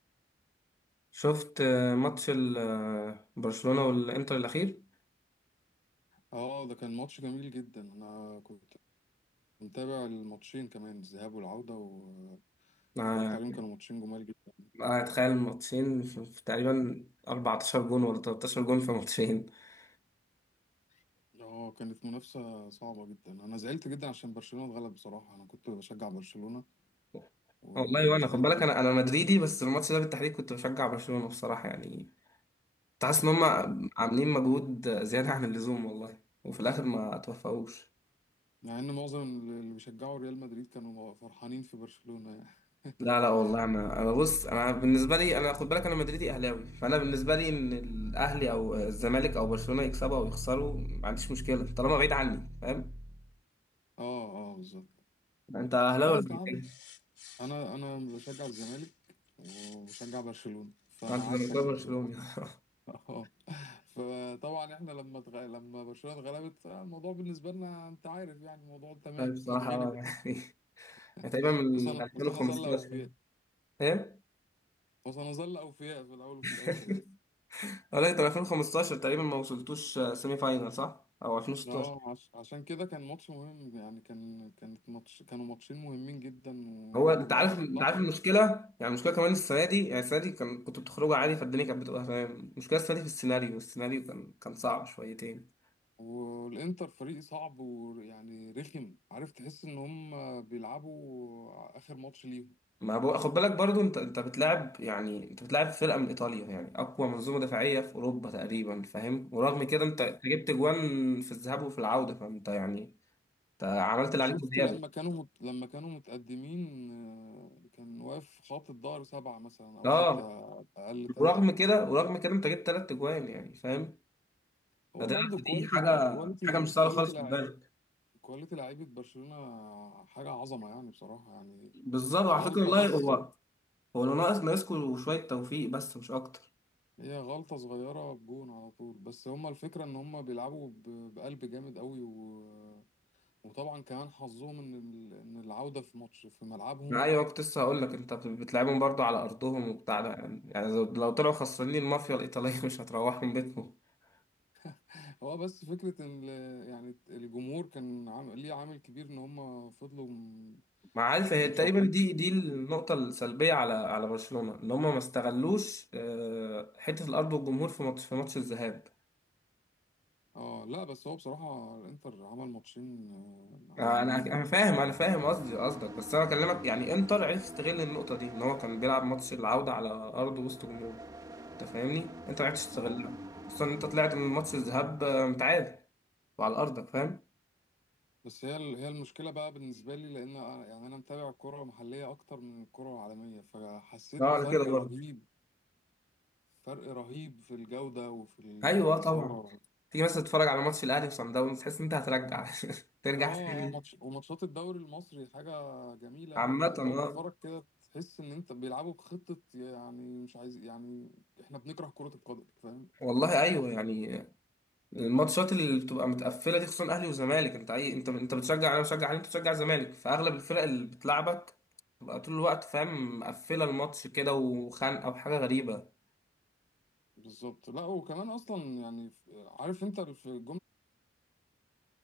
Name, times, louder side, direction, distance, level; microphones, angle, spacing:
voice 1, 1.1-4.8 13.0-13.6 14.8-19.8 27.1-27.3 27.7-32.1 33.0-36.2 36.4-37.8 43.0-52.9 55.5-56.6 61.1-62.5 69.2-70.5 70.8-73.0 73.8-74.1 76.4-77.0 77.5-81.9 86.9-95.4 102.8-112.9 113.6-114.8 119.8-120.2 121.2-124.0 125.0-126.2 126.4-127.5 131.7-133.3 133.9-136.4 146.9-153.7 160.9-168.8 173.8-181.0 181.6-183.2 183.5-185.8 186.4-187.2 194.2-194.9 198.6-199.4 199.9-203.8 206.4-207.2 213.0-214.3 214.9-221.5 222.0-225.9, left 1 dB, 20° left, 1.0 m, -30 dB
voice 2, 6.3-8.6 9.6-12.4 13.1-14.7 21.3-26.6 27.6-28.7 38.6-43.5 54.0-54.9 56.0-56.6 57.4-58.9 59.4-61.9 62.9-70.0 71.2-71.3 71.7-73.1 75.0-77.0 81.6-88.2 96.0-102.6 110.0-110.1 114.2-121.5 124.9-127.3 128.2-131.7 132.3-133.2 137.0-142.8 143.4-147.0 154.5-160.6 161.4-162.1 162.3-162.6 170.3-174.4 182.7-183.0 188.2-195.2 196.6-199.6 203.2-207.7 207.9-212.9 227.2-230.6, left 2 dB, 40° left, 1.0 m, -42 dB
sound 1, 43.5-53.3, equal, 65° right, 4.1 m, -40 dB
sound 2, 56.5-57.6 58.1-60.3 60.8-61.7, left 12 dB, 75° left, 3.1 m, -52 dB
sound 3, 174.2-185.3, right 1 dB, 20° right, 1.8 m, -47 dB
head